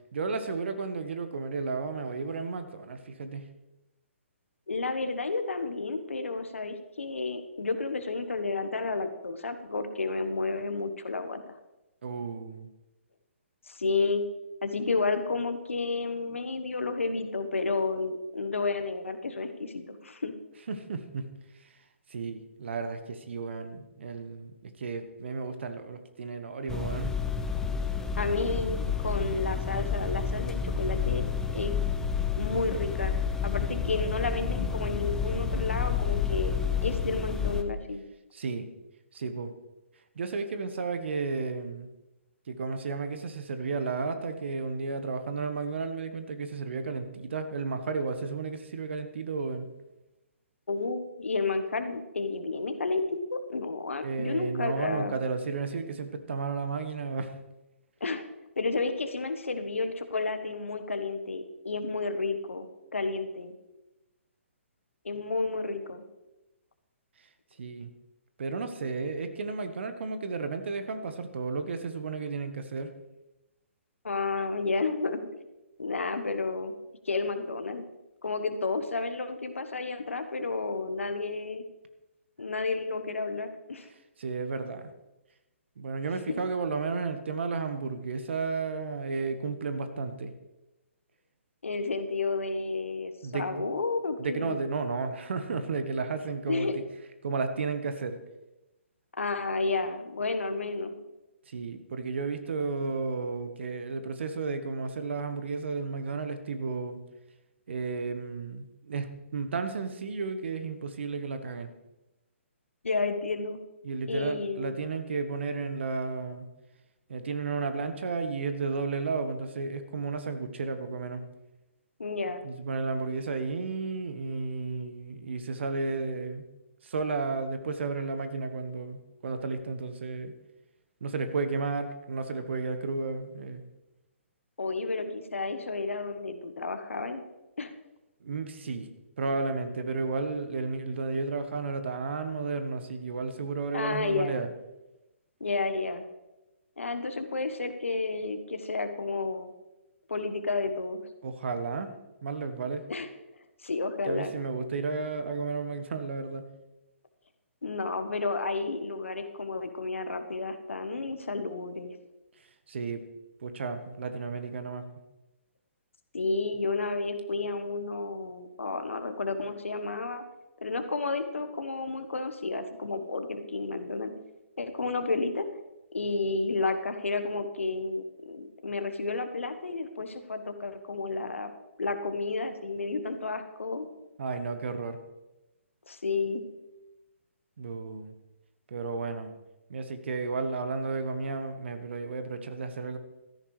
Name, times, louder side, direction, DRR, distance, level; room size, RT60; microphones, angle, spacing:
voice 1, 0.1-3.5 12.0-12.7 20.7-21.7 22.1-27.2 38.3-38.7 39.1-39.5 40.1-41.9 42.5-49.7 54.0-57.4 67.6-67.9 68.4-72.9 84.2-84.9 85.8-90.3 93.2-93.7 94.2-96.7 97.2-98.2 101.5-107.0 107.7-111.7 113.8-116.5 117.1-121.2 122.2-126.4 126.8-130.4 131.0-133.6 138.2-138.9 139.2-144.5 151.2-151.9 152.2-152.9 154.0-156.5 162.4-163.0 163.4-164.9 184.2-185.0 187.6-188.1 188.7-189.3 189.7-193.0, right 4 dB, 60° right, 8 dB, 1.4 m, -33 dB
voice 2, 4.7-11.6 13.7-14.2 14.6-20.3 28.2-31.3 31.5-31.7 32.4-33.1 33.4-36.5 36.8-38.0 50.7-55.2 58.0-58.2 58.6-63.5 65.0-66.0 74.0-75.3 75.8-76.7 77.0-77.8 78.2-81.6 82.4-83.9 86.3-86.4 91.6-94.6 96.5-96.8 99.2-100.9 112.8-113.6 114.1-114.7 122.0-122.4 134.6-137.2 137.6-137.7 143.7-144.4 145.4-146.0 146.8-149.5 150.1-151.0 152.9-153.1 153.6-154.3 157.6-161.9 166.1-170.2 170.6-174.1 174.6-175.5 175.9-181.5 181.8-183.9 185.9-186.4, left 3 dB, 75° left, 8 dB, 1.3 m, -31 dB
sound 1, 26.7-37.6, left 6 dB, 5° left, 0.8 m, -30 dB
16.0 x 13.5 x 3.3 m, 1.0 s
figure-of-eight pair, 130°, 7 cm